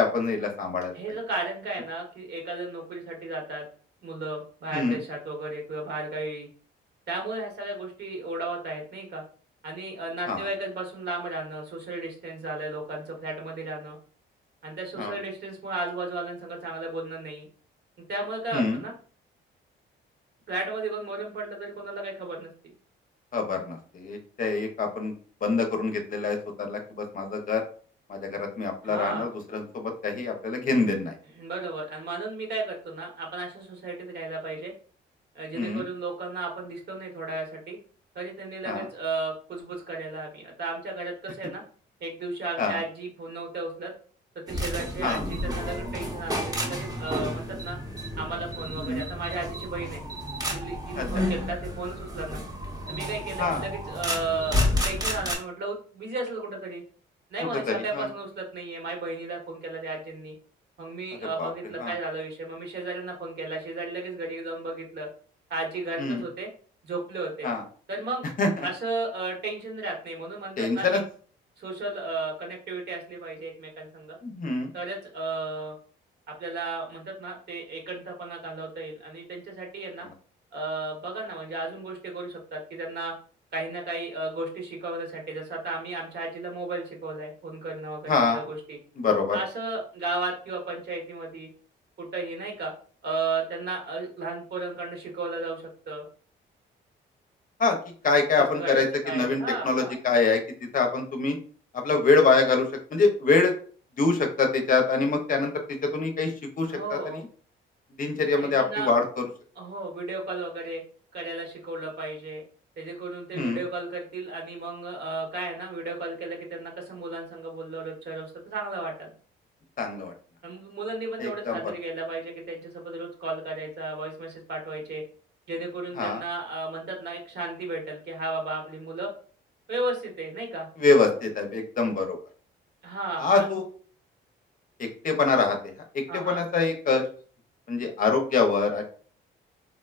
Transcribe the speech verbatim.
आपण हिला सांभाळायला ह्याचं पाहिजे. कारण काय आहे ना, की एखाद्या नोकरीसाठी जातात मुलं बाहेर हं, देशात वगैरे किंवा बाहेरगावी. त्यामुळे ह्या सगळ्या गोष्टी ओढावत आहेत नाही का? आणि अ, हां, नातेवाईकांपासून लांब राहणं, सोशल डिस्टन्स झालं लोकांचं फ्लॅटमध्ये राहणं आणि त्या हां. सोशल डिस्टन्समुळे आजूबाजूवाल्यांसंग चांगलं बोलणं नाही. मग त्यामुळे काय हं, होतं ना, फ्लॅटमध्ये पण मरून पडलं तरी कोणाला काही खबर नसते. खबर नसते. एक त्या एक आपण बंद करून घेतलेलं आहे स्वतःला, की बस माझं घर, माझ्या घरात मी आपला राहणार, हां. दुसऱ्यांसोबत काही आपल्याला घेणं-देणं नाही. बरोबर आणि म्हणून मी काय करतो ना, आपण अशा सोसायटीत राहायला पाहिजे, अ, हं, जेणेकरून लोकांना आपण दिसतो नाही थोड्या वेळासाठी, तरी त्यांनी हां, लगेच अ, कुजबुज करायला हवी. आता आमच्या घरात कसं आहे ना, एक दिवशी आमची हां, आजी फोन नव्हत्या उचलत, तर ते शेजारची हां. आजी त्यांना लगेच टेन्शन आलं. त्यांनी लगेच अ, म्हणतात ना, आम्हाला फोन वगैरे आता माझ्या आजीची बहीण आहे. तिने तिने अच्छा. फोन केलता, ते फोनच उचलला तर मी काय केलं, हां, लगेच टेन्शन आलं. मी म्हटलं बिझी असेल कुठेतरी. नाही म्हणे कुठेतरी. हां. सकाळपासून उचलत नाहीये. माझ्या बहिणीला फोन केला त्या आजींनी. मग मी अरे अ, बापरे! बघितलं हां. काय झाला विषय. मग मी शेजाऱ्यांना फोन केला. शेजारी लगेच घरी जाऊन बघितलं. तर आजी घरातच हं, होते, झोपले होते. हां. तर मग असं टेन्शन राहत नाही. म्हणून म्हणतात ना, टेन्शनच. एक सोशल कनेक्टिव्हिटी असली पाहिजे एकमेकांसंग. हं, तरच अ, आपल्याला म्हणतात ना, ते एकंतपणा घालवता येईल आणि त्यांच्यासाठी आहे ना, अ, बघा ना, म्हणजे अजून गोष्टी करू शकतात, की त्यांना काही ना काही अ, गोष्टी शिकवण्यासाठी. जसं आता आम्ही आमच्या आजीला मोबाईल शिकवलाय, फोन करणं वगैरे हां. सगळ्या गोष्टी. तर बरोबर. असं गावात किंवा पंचायतीमध्ये कुठंही नाही का, अ, त्यांना अ, लहान पोरांकडनं शिकवलं जाऊ शकतं. हां, की काय-काय कसं आपण करायचं करायचं, की काय नवीन हां, टेक्नॉलॉजी हां. काय आहे, की तिथं आपण तुम्ही आपला वेळ वाया घालवू शकता. म्हणजे वेळ देऊ शकता त्याच्यात आणि मग त्यानंतर त्याच्यातूनही काही शिकू शकतात आणि हो आणि दिनचर्यामध्ये आपली त्यांना वाढ करू शकता. हो, व्हिडिओ कॉल वगैरे करायला शिकवलं पाहिजे. जेणेकरून ते हं, व्हिडिओ कॉल करतील आणि मग अ, काय आहे ना, व्हिडिओ कॉल केला की त्यांना कसं मुलांसंग बोललं रोजच्या रोज तर चांगलं वाटेल. चांगलं वाटणार. आणि मुलांनी पण तेवढंच एकदम खात्री बरोबर. घ्यायला पाहिजे, की त्यांच्यासोबत रोज कॉल करायचा, व्हॉईस मेसेज पाठवायचे. जेणेकरून हां, त्यांना अ, म्हणतात ना, एक शांती भेटेल, की हां, बाबा आपली मुलं व्यवस्थित आहे, नाही का? व्यवस्थित आहे. एकदम बरोबर. हां. हा जो आणि एकटेपणा राहते, हा हां, हां. एकटेपणाचा एक अ, म्हणजे आरोग्यावर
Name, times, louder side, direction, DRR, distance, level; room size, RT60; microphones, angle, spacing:
voice 1, 0.0-0.9 4.7-5.0 10.3-10.5 15.0-15.1 18.5-18.8 23.3-25.1 25.4-27.6 28.1-31.1 35.5-35.8 38.6-38.9 42.6-42.8 45.0-45.2 48.8-49.0 51.0-51.3 53.4-53.6 57.7-58.1 61.4-61.5 61.8-61.9 66.0-66.2 67.4-67.6 68.4-68.7 70.6-71.0 74.2-74.7 88.1-88.4 89.0-89.4 97.6-97.8 98.0-100.4 100.7-101.4 101.7-103.5 104.0-105.5 105.8-107.2 108.0-109.0 113.3-113.6 119.8-120.1 121.2-121.6 126.0-126.2 130.8-132.2 133.2-133.6 135.0-135.6 136.1-137.0 137.7-138.8, left 4 dB, 45° left, 5 dB, 0.6 m, -25 dB
voice 2, 0.9-3.6 4.0-6.5 7.1-9.2 9.6-14.0 14.6-17.5 18.1-18.9 20.5-22.5 28.8-29.3 31.3-34.7 35.3-37.8 38.1-41.6 42.0-43.9 44.5-47.8 48.2-50.0 50.5-52.4 52.9-56.8 57.3-60.3 60.8-65.1 65.5-66.5 66.8-67.5 67.9-68.2 68.6-71.0 71.6-74.2 74.7-75.7 76.4-80.1 80.5-83.1 83.5-88.8 89.3-91.5 92.0-92.7 93.0-96.1 98.4-100.0 106.6-107.2 108.3-108.9 109.5-110.8 111.1-112.4 112.8-119.1 120.4-125.0 125.5-129.1 129.7-130.7 132.8-133.4 136.1-136.4, right 2 dB, 55° right, 0 dB, 1.1 m, -34 dB
Camera clicks in Israeli Court, 44.5-55.4, left 1 dB, 20° right, 0.8 m, -31 dB
3.7 x 2.1 x 2.3 m, 0.43 s
cardioid pair, 90°, 20 cm